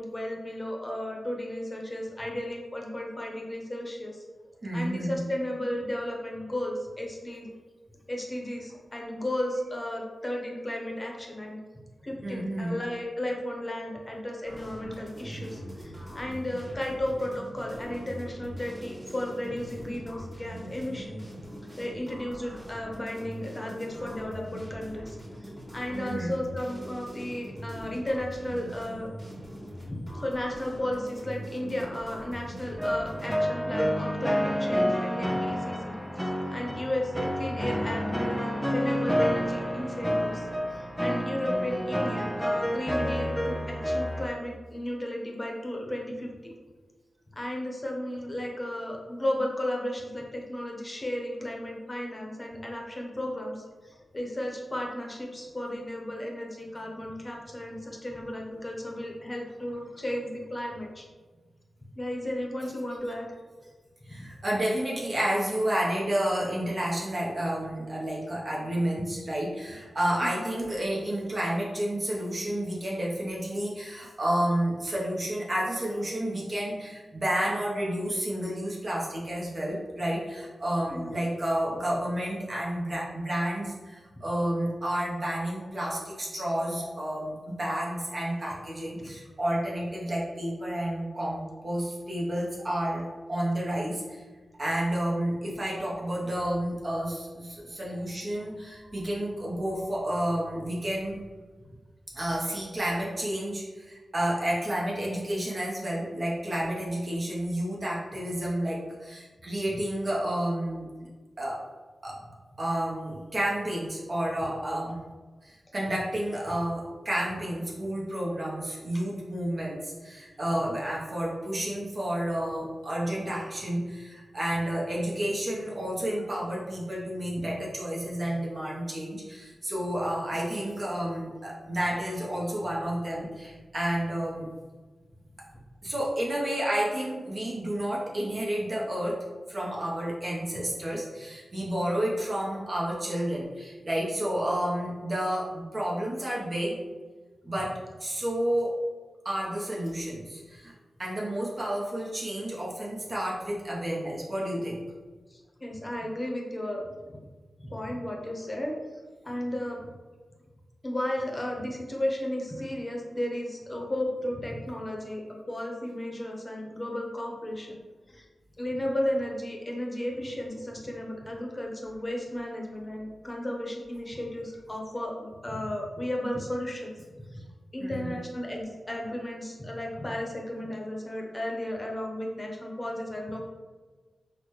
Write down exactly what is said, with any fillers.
well below uh, two degrees Celsius, ideally one point five degrees Celsius. And the Mm-hmm. Sustainable Development Goals (S D, S D Gs) and goals uh, thirteen climate action and fifteen uh, Mm-hmm. li- life on land address environmental issues. And uh, Kyoto Protocol, an international treaty for reducing greenhouse gas emission, uh, introduced uh, binding targets for developed countries. And also Mm-hmm. some of the uh, international uh, so national policies like India uh, National uh, Action Plan on Climate Change and N E C C, and U S A Clean Air Act and uh, Renewable Energy Incentives, and European Union uh, Green Deal to achieve climate neutrality by two- twenty fifty. And some like uh, global collaborations like technology sharing, climate finance and adoption programs, research partnerships for renewable energy, carbon capture and sustainable agriculture will help to change the climate. Yeah, is there any points you want to add? Uh, definitely, as you added uh, international like, um, uh, like uh, agreements, right? Uh, I think in, in climate change solution, we can definitely um, solution as a solution we can ban or reduce single use plastic as well, right? Um, like uh, government and bra- brands um, are banning plastic straws, um, bags, and packaging. Alternatives like paper and compostables are on the rise. And um, if I talk about the um, uh, s- s- solution, we can go for um, we can uh, see climate change, uh, at climate education as well, like climate education, youth activism, like creating um, uh, uh, um, campaigns or uh, um, conducting uh, campaigns, school programs, youth movements uh, uh, for pushing for uh, urgent action. And uh, education also empower people to make better choices and demand change. So uh, I think um, uh, that is also one of them. And um, so, in a way, I think we do not inherit the earth from our ancestors. We borrow it from our children, right? So, um, the problems are big, but so are the solutions. And the most powerful change often start with awareness. What do you think? Yes, I agree with your point, what you said. And uh, while uh, the situation is serious, there is uh, hope through technology, uh, policy measures, and global cooperation. Renewable energy, energy efficiency, sustainable agriculture, waste management, and conservation initiatives offer uh, viable solutions. International ex- agreements uh, like Paris Agreement, as I said earlier, along with national policies and local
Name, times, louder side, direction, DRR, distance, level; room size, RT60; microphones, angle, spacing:
voice 1, 0.0-4.2 4.7-7.5 8.1-11.6 12.0-21.2 21.8-29.1 29.9-46.5 47.3-61.1 62.0-63.3 64.2-64.3 70.2-70.4 80.9-81.1 82.9-83.0 86.8-86.9 89.0-89.2 101.6-101.7 116.5-116.6 147.4-147.5 155.3-157.2 157.6-159.9 160.8-167.8 168.1-168.3 168.6-177.0 177.3-177.4 177.7-183.4, left 1 dB, 25° left, 0 dB, 0.7 m, -34 dB
voice 2, 4.6-5.2 12.2-12.8 25.9-26.3 64.1-94.2 94.6-101.2 102.2-111.1 111.4-111.6 112.0-112.2 112.6-115.0 115.4-134.5 135.8-139.2 139.5-146.8 147.5-148.8 149.2-150.7 151.0-154.9 177.8-178.2, right 1 dB, 45° right, -5 dB, 0.7 m, -30 dB
sound 1, 14.4-33.3, equal, 15° right, 1.4 m, -42 dB
sound 2, 32.8-44.3, equal, ahead, 0.3 m, -29 dB
4.0 x 2.1 x 3.0 m, 1.4 s
cardioid pair, 65°, 0 cm